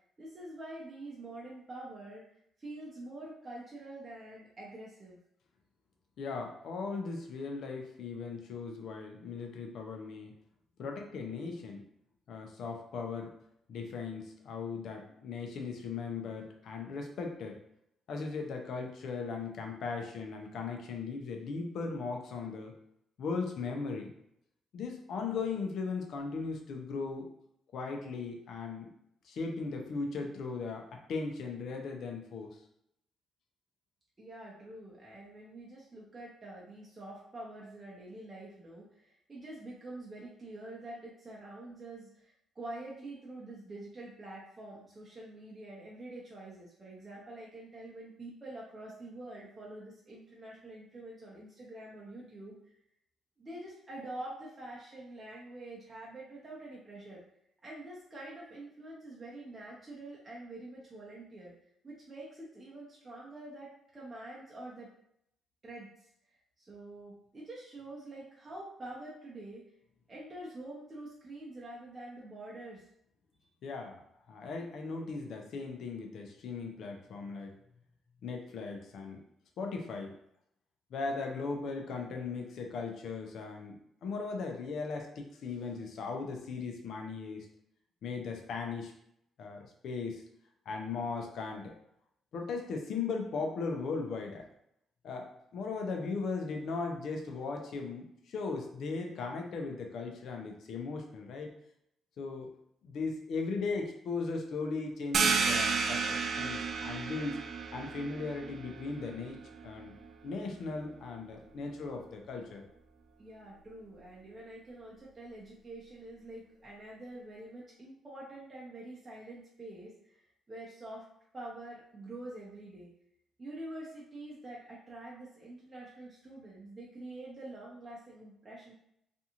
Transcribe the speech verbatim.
This is why these modern power feels more cultural than aggressive. Yeah, all this real life event shows while military power may protect a nation, uh, soft power defines how that nation is remembered and respected. As you said, the culture and compassion and connection leaves a deeper marks on the world's memory. This ongoing influence continues to grow quietly and shaping the future through the attention rather than force. Yeah, true. And when we just look at uh, these soft powers in our daily life now, it just becomes very clear that it surrounds us quietly through this digital platform, social media, and everyday choices. For example, I can tell when people across the world follow this international influence on Instagram or YouTube, they just adopt the fashion, language, habit without any pressure. And this kind of influence is very natural and very much volunteer, which makes it even stronger that commands or that treads. So it just shows like how power today enters home through screens rather than the borders. Yeah, I, I noticed the same thing with the streaming platform like Netflix and Spotify, where the global content mix the cultures and moreover the realistic events is how the series managed made the Spanish uh, space and mosque and protest a symbol popular worldwide. Uh, moreover, the viewers did not just watch him shows; they connected with the culture and it's emotional, right? So this everyday exposure slowly changes the perceptions and builds unfamiliarity between the nat- and national and uh, nature of the culture. Yeah, true. And even I can also tell education is like another very much important and very silent space where soft power grows every day. Universities that attract this international students, they create the long lasting impression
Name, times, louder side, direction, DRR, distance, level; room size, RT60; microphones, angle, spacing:
voice 1, 0.2-2.2 2.6-5.2 34.2-52.6 53.4-57.2 57.6-61.5 61.8-64.9 65.6-66.1 66.6-69.6 70.1-72.9 113.2-121.1 121.3-122.9 123.4-128.7, right 1 dB, 30° right, -6 dB, 0.7 m, -46 dB
voice 2, 6.2-10.3 10.8-11.8 12.3-13.4 13.7-17.6 18.1-22.7 23.2-24.1 24.7-27.3 27.7-28.9 29.2-32.6 73.6-74.0 74.3-77.5 78.2-79.2 79.6-80.1 80.9-87.5 88.0-88.9 89.4-90.2 90.7-91.7 92.3-94.5 95.0-101.5 102.2-102.5 102.8-107.4 107.7-109.4 109.6-109.9 110.2-112.7, left 4 dB, 70° left, 2 dB, 0.6 m, -38 dB
sound 1, 105.1-110.5, right 5 dB, 55° right, 0.3 m, -33 dB
2.6 x 2.4 x 2.9 m, 0.75 s
cardioid pair, 90°, 0 cm